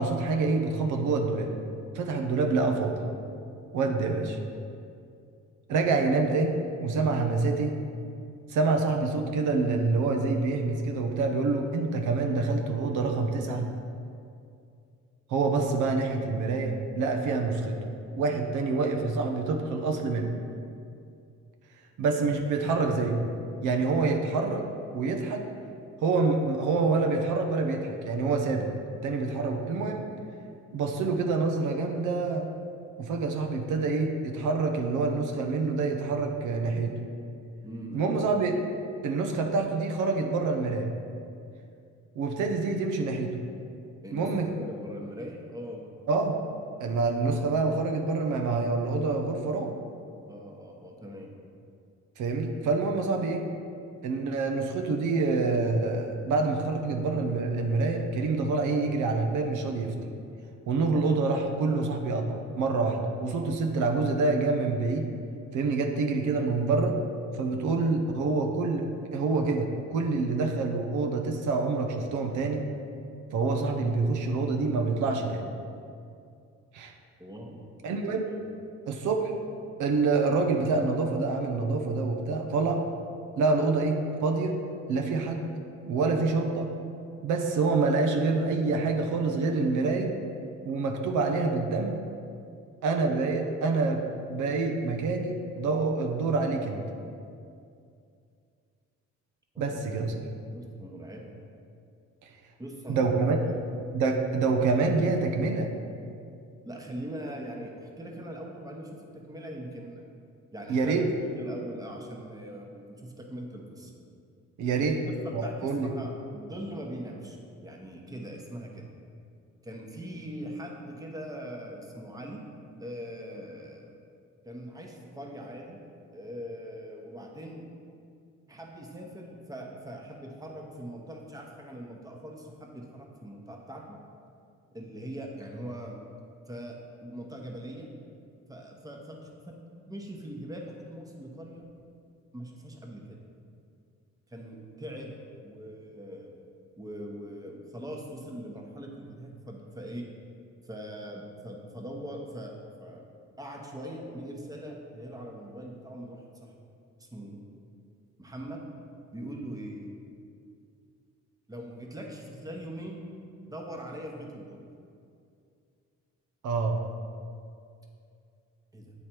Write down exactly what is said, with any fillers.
صوت حاجة إيه بتخبط جوه الدولاب. فتح الدولاب لقاه فاضي. ودي يا باشا. رجع ينام تاني وسمع همسات إيه؟ سمع صاحبي صوت كده اللي هو زي بيهمس كده وبتاع، بيقول له أنت كمان دخلت الأوضة رقم تسعة. هو بص بقى ناحية المراية لقى فيها نسخته، واحد تاني واقف يا صاحبي طبق الأصل منه، بس مش بيتحرك زيه. يعني هو يتحرك ويضحك، هو هو ولا بيتحرك ولا بيضحك، يعني هو ثابت، التاني بيتحرك. المهم بص له كده نظرة جامدة، وفجأة صاحبي ابتدى ايه يتحرك، اللي هو النسخة منه ده يتحرك ناحيته. المهم صاحبي النسخة بتاعته دي خرجت بره المراية وابتدت تيجي تمشي ناحيته. المهم بره المرايه اه اه اما النسخة بقى خرجت بره مع مع الأوضة غرفة رعب، اه اه اه تمام. فاهمني؟ فالمهم يا صاحبي ايه ان نسخته دي آه، بعد ما خرجت بره الم- المرايه، كريم ده طالع ايه يجري على الباب مش راضي يفتح، والنور الاوضه راح كله صاحبي قطع مره واحده، وصوت الست العجوزه ده جاء من بعيد. فاهمني؟ جت تجري كده من بره، فبتقول هو كل هو كده كل اللي دخلوا اوضه تسعة عمرك شفتهم تاني. فهو صاحبي اللي بيخش الاوضه دي ما بيطلعش تاني. واو. المهم الصبح ال- الراجل بتاع النظافه ده، عامل النظافه ده وبتاع، طلع لقى الاوضه ايه فاضيه، لا في حد ولا في شنطه، بس هو ما لقاش غير اي حاجه خالص غير المرايه، ومكتوب عليها بالدم: انا بقيت انا بقيت مكاني، دور الدور عليك انت. بس كده يا صاحبي. قصه مرعبه، قصه ده وكمان مرعبه. ده ده وكمان ليها تكمله. لا خلينا يعني احكي لك انا الاول وبعدين نشوف التكمله، يمكن يعني يا احكي لك ريت. الجزء الاول اه عشان آه، نشوف تكمله القصه. يا ريت القصه بتاعتي قول لي. اسمها ظل ما بينامش، يعني كده اسمها كده. كان في حد كده اسمه علي، آه، كان عايش في قريه عادي، آه، وبعدين حب يسافر، ف- فحب يتحرك في المنطقه، ما كانش عارف حاجه عن المنطقه خالص، فحب يتحرك في المنطقه بتاعته اللي هي يعني هو فمنطقه جبليه. ف- ف- ف- فمشي في الجبال لحد ما وصل لقريه ما شافهاش قبل كده. كان تعب و... و... و... وخلاص وصل لمرحله الاجهاد، ف... فايه ف... ف... فدور ف... فقعد شويه، لقي رساله جايه له على الموبايل بتاعه من واحد صاحبه اسمه محمد، بيقول له ايه: لو ما جيتلكش في خلال يومين دور عليا في بيت الجندي. اه. ايه ده؟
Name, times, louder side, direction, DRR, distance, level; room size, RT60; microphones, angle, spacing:
voice 1, 0.0-1.5 1.9-3.0 3.7-4.4 5.7-7.8 8.5-13.7 15.3-17.8 18.1-20.4 22.0-23.2 23.6-24.6 24.9-25.4 26.0-28.7 29.0-30.1 30.7-32.5 33.0-36.9 37.9-38.5 39.0-40.9 42.2-43.3 44.1-44.5 46.1-46.4 46.8-49.7 52.2-53.4 54.0-59.9 60.7-65.1 65.5-67.0 67.3-72.6 73.3-75.5 76.7-76.9 77.8-78.2 78.9-79.3 79.8-82.8 83.4-84.6 84.9-85.5 85.8-86.7 87.2-90.1 90.6-92.0 92.8-96.8 99.6-100.1 102.2-102.3 102.9-103.4 103.9-105.7 110.7-111.1 114.6-115.0 115.3-115.9 166.4-166.8, right 3 dB, 80° right, 4 dB, 0.7 m, -27 dB
voice 2, 37.6-38.2 44.0-45.8 50.2-51.3 77.2-77.6 78.3-78.4 99.5-99.8 100.5-101.3 102.6-103.5 106.6-110.1 110.5-113.9 114.8-117.4 117.6-118.9 119.6-122.5 122.8-123.9 124.4-125.8 126.1-127.7 128.5-134.0 134.7-136.0 136.5-137.9 138.5-139.2 139.5-139.6 139.9-141.6 142.3-143.2 144.3-145.2 145.4-146.3 146.8-150.1 150.6-152.5 152.8-153.0 153.4-156.5 157.0-157.4 158.2-158.6 159.1-159.9 161.5-163.1 163.5-164.7 168.7-168.9, right 1 dB, 10° right, 0 dB, 0.9 m, -41 dB
8.7 x 3.2 x 4.4 m, 2.4 s
cardioid pair, 90°, 30 cm